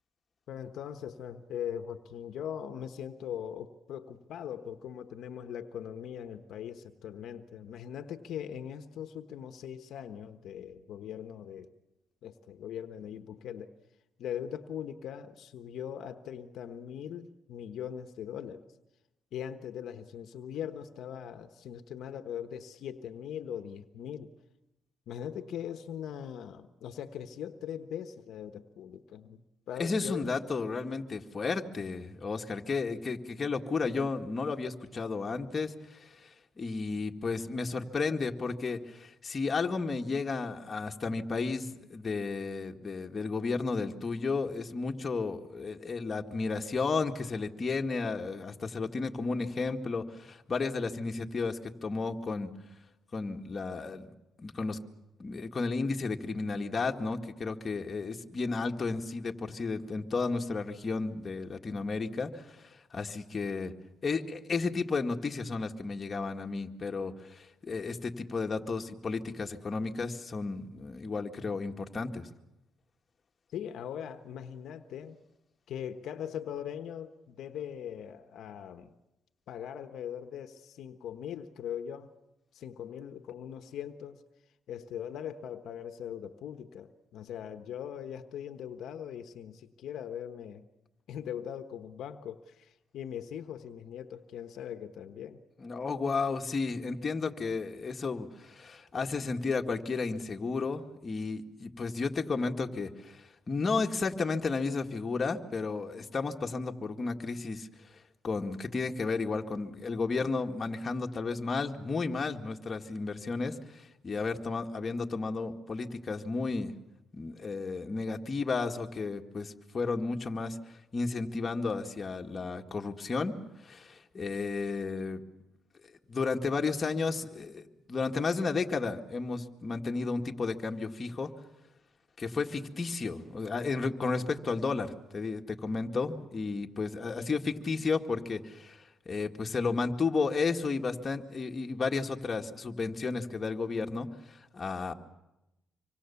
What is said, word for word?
Pero entonces, eh, Joaquín, yo me siento preocupado por cómo tenemos la economía en el país actualmente. Imagínate que en estos últimos seis años de gobierno de este gobierno de Nayib Bukele, la deuda pública subió a treinta mil millones de dólares. Y antes de la gestión de su gobierno estaba, si no estoy mal, alrededor de siete mil o diez mil. Imagínate que es una, o sea, creció tres veces la deuda pública. Ese es un Prácticamente. dato realmente fuerte, Oscar. Qué, qué, qué- qué locura. Yo no lo había escuchado antes y pues me sorprende porque si algo me llega hasta mi país de, de- del gobierno del tuyo, es mucho eh, eh, la admiración que se le tiene, a- hasta se lo tiene como un ejemplo. Varias de las iniciativas que tomó con, con la, con los eh, con el índice de criminalidad, ¿no? Que creo que es bien alto en sí, de por sí, de- en toda nuestra región de Latinoamérica. Así que e- e- ese tipo de noticias son las que me llegaban a mí, pero eh, este tipo de datos y políticas económicas son eh, igual, creo, importantes. Sí, ahora imagínate que cada salvadoreño debe ah, pagar alrededor de cinco mil, creo yo, cinco mil con unos cientos este, dólares para pagar esa deuda pública. O sea, yo ya estoy endeudado y sin siquiera haberme endeudado con un banco. Y mis hijos y mis nietos, quién sabe que también. Oh, wow, sí, entiendo que eso hace sentir a cualquiera inseguro y, y pues yo te comento que no exactamente la misma figura, pero estamos pasando por una crisis con, que tiene que ver igual con el gobierno manejando tal vez mal, muy mal nuestras inversiones y haber tomado, habiendo tomado políticas muy eh, negativas o que pues fueron mucho más incentivando hacia la corrupción. Eh, durante varios años, eh, durante más de una década, hemos mantenido un tipo de cambio fijo que fue ficticio o sea, en re- con respecto al dólar, te, di- te comento, y pues ha, ha sido ficticio porque eh, pues se lo mantuvo eso y, bastan- y, y varias otras subvenciones que da el gobierno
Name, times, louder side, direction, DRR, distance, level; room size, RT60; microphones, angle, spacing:
voice 1, 0.5-11.7 12.2-13.7 14.2-18.6 19.3-24.3 25.1-29.4 29.7-30.3 73.5-75.2 75.7-78.9 79.5-82.1 82.5-84.2 84.7-90.6 91.1-95.4, left 9 dB, 75° left, 8 dB, 1.2 m, -40 dB
voice 2, 29.8-36.3 36.6-52.5 53.1-54.1 54.4-54.8 55.2-63.7 64.0-72.3 95.6-107.7 108.2-116.7 117.1-123.4 123.6-125.2 126.1-131.3 132.2-144.9, left 4 dB, 35° left, 3 dB, 1.9 m, -33 dB
25.5 x 24.5 x 7.1 m, 0.93 s
cardioid pair, 90°, 0 cm